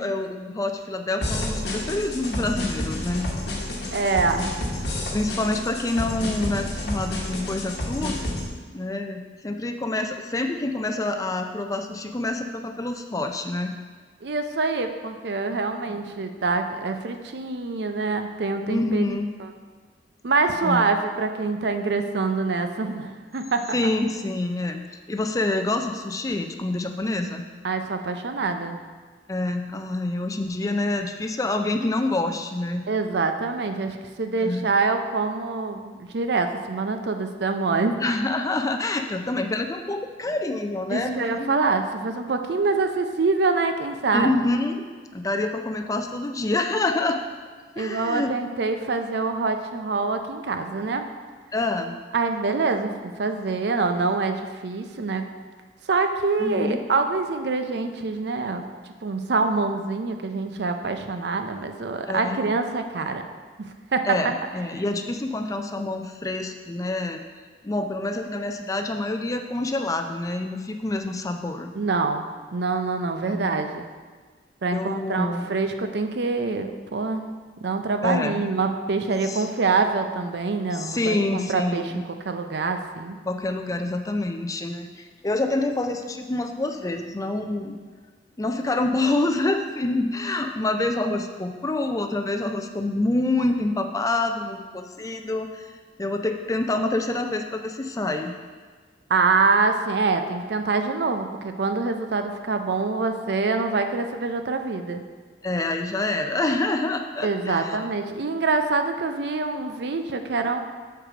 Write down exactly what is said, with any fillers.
É o Hot Philadelphia é um dos preferidos brasileiros, né? É. Principalmente para quem não, não é acostumado com coisa crua, né? Sempre começa, sempre quem começa a provar sushi começa a provar pelos hot, né? Isso aí, porque realmente tá, é fritinho, né? Tem um temperinho uhum. mais suave uhum. para quem tá ingressando nessa. Sim, sim, é. E você gosta de sushi, de comida japonesa? Ai, sou apaixonada. É, ai, hoje em dia, né, é difícil alguém que não goste, né? Exatamente, acho que se deixar eu como direto, a semana toda, se der mole. Eu também, pena que é um pouco carinho, né? Isso que eu ia falar, se fosse um pouquinho mais acessível, né, quem sabe? Uhum. Daria pra comer quase todo dia. Igual eu tentei fazer o hot roll aqui em casa, né? Ah. Aí, beleza, fui fazer, não, não é difícil, né? Só que uhum. alguns ingredientes, né? Tipo um salmãozinho que a gente é apaixonada, mas o, é. a criança é cara. É, é, e é difícil encontrar um salmão fresco, né? Bom, pelo menos aqui na minha cidade a maioria é congelado, né? E não fica o mesmo sabor. Não, não, não, não, verdade. Pra eu... encontrar um fresco eu tenho que, pô, dar um trabalhinho. É. Uma peixaria confiável também, né? Sim, comprar sim. peixe em qualquer lugar, assim. Qualquer lugar, exatamente, né? Eu já tentei fazer sushi umas duas vezes, não, não ficaram bons assim. Uma vez o arroz ficou cru, outra vez o arroz ficou muito empapado, muito cozido. Eu vou ter que tentar uma terceira vez para ver se sai. Ah, sim, é, tem que tentar de novo, porque quando o resultado ficar bom, você não vai querer saber de outra vida. É, aí já era. Exatamente. E engraçado que eu vi um vídeo que era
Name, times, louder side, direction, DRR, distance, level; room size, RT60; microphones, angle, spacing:
voice 1, 0.0-3.3 5.1-8.2 8.7-13.7 15.9-16.0 18.7-19.3 20.6-20.9 23.7-24.8 25.1-27.5 29.3-32.9 34.3-34.7 38.0-41.6 44.1-47.2 47.8-48.3 51.5-52.0 56.4-56.8 62.1-62.6 64.0-67.2 67.6-71.7 73.2-73.5 74.7-75.6 78.0-78.5 79.2-79.5 80.7-82.0 83.2-87.8 88.4-95.7 96.0-98.3 105.4-107.9, left 2 dB, 20° left, 5 dB, 0.4 m, -27 dB
sound 1, 1.2-8.5, left 1 dB, 60° left, 1.2 m, -30 dB
voice 2, 3.9-4.5 14.2-19.0 19.4-19.5 20.2-23.6 27.6-28.8 32.9-38.0 40.9-44.3 47.8-51.1 52.1-55.2 55.9-58.6 59.0-63.3 63.6-64.2 71.7-73.8 74.6-77.3 77.6-83.2 99.1-105.0 107.2-110.6, right 4 dB, 65° right, 7 dB, 0.5 m, -25 dB
6.6 x 4.6 x 4.9 m, 1.5 s
head